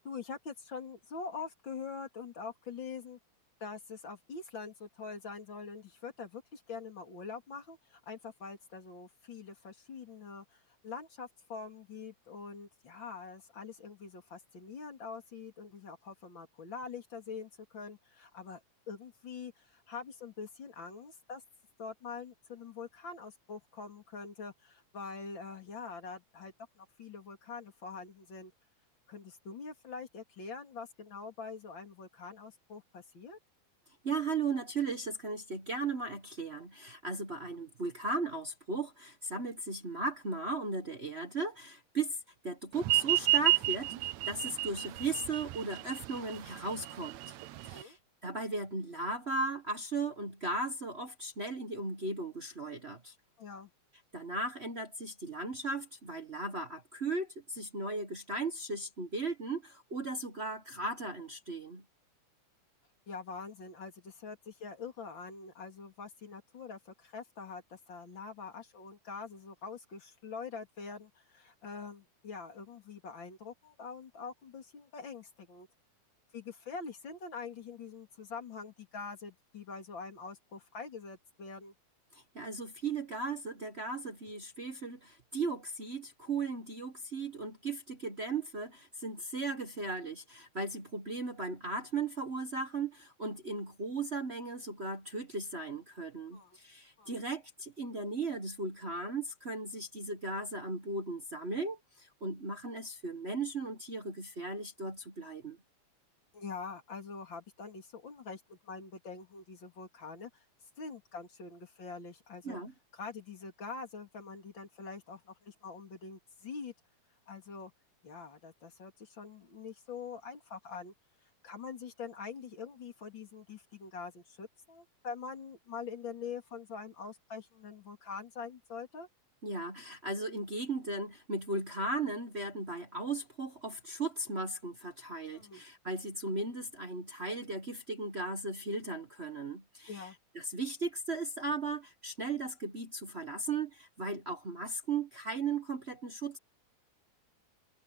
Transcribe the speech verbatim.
Du, ich habe jetzt schon so oft gehört und auch gelesen, dass es auf Island so toll sein soll und ich würde da wirklich gerne mal Urlaub machen, einfach weil es da so viele verschiedene Landschaftsformen gibt und ja, es alles irgendwie so faszinierend aussieht und ich auch hoffe, mal Polarlichter sehen zu können. Aber irgendwie habe ich so ein bisschen Angst, dass es dort mal zu einem Vulkanausbruch kommen könnte, weil äh, ja, da halt doch noch viele Vulkane vorhanden sind. Könntest du mir vielleicht erklären, was genau bei so einem Vulkanausbruch passiert? Ja, hallo, natürlich, das kann ich dir gerne mal erklären. Also bei einem Vulkanausbruch sammelt sich Magma unter der Erde, bis der Druck so stark wird, dass es durch Risse oder Öffnungen herauskommt. Mhm. Dabei werden Lava, Asche und Gase oft schnell in die Umgebung geschleudert. Ja, Danach ändert sich die Landschaft, weil Lava abkühlt, sich neue Gesteinsschichten bilden oder sogar Krater entstehen. ja, Wahnsinn. Also das hört sich ja irre an. Also was die Natur da für Kräfte hat, dass da Lava, Asche und Gase so rausgeschleudert werden. Ähm, ja, irgendwie beeindruckend und auch ein bisschen beängstigend. Wie gefährlich sind denn eigentlich in diesem Zusammenhang die Gase, die bei so einem Ausbruch freigesetzt werden? Ja, also viele Gase der Gase wie Schwefeldioxid, Kohlendioxid und giftige Dämpfe sind sehr gefährlich, weil sie Probleme beim Atmen verursachen und in großer Menge sogar tödlich sein können. Hm, hm. Direkt in der Nähe des Vulkans können sich diese Gase am Boden sammeln und machen es für Menschen und Tiere gefährlich, dort zu bleiben. Ja, also habe ich da nicht so unrecht mit meinen Bedenken. Diese Vulkane sind ganz schön gefährlich. Also Ja. gerade diese Gase, wenn man die dann vielleicht auch noch nicht mal unbedingt sieht. Also ja, das, das hört sich schon nicht so einfach an. Kann man sich denn eigentlich irgendwie vor diesen giftigen Gasen schützen, wenn man mal in der Nähe von so einem ausbrechenden Vulkan sein sollte? Ja, also in Gegenden mit Vulkanen werden bei Ausbruch oft Schutzmasken verteilt, Mhm. weil sie zumindest einen Teil der giftigen Gase filtern können. Ja. Das Wichtigste ist aber, schnell das Gebiet zu verlassen, weil auch Masken keinen kompletten Schutz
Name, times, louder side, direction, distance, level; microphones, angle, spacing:
voice 1, 0.0-3.2 3.6-21.4 21.8-28.5 29.1-33.4 47.7-48.0 53.4-53.7 63.1-75.7 76.3-81.7 96.3-96.6 97.0-97.2 106.3-110.4 110.8-112.6 112.9-116.7 117.3-117.7 118.0-120.9 121.4-129.1 135.3-135.6 139.9-140.2, left 5 dB, 40° left, 3.4 m, -44 dB
voice 2, 34.0-42.2 42.4-47.3 47.6-53.1 54.1-61.8 82.1-105.6 112.4-112.7 129.4-140.1 140.3-146.4, right 3 dB, 45° right, 0.7 m, -37 dB
sound 1, 42.8-47.8, right 17 dB, 75° right, 2.0 m, -30 dB
omnidirectional pair, 3.6 m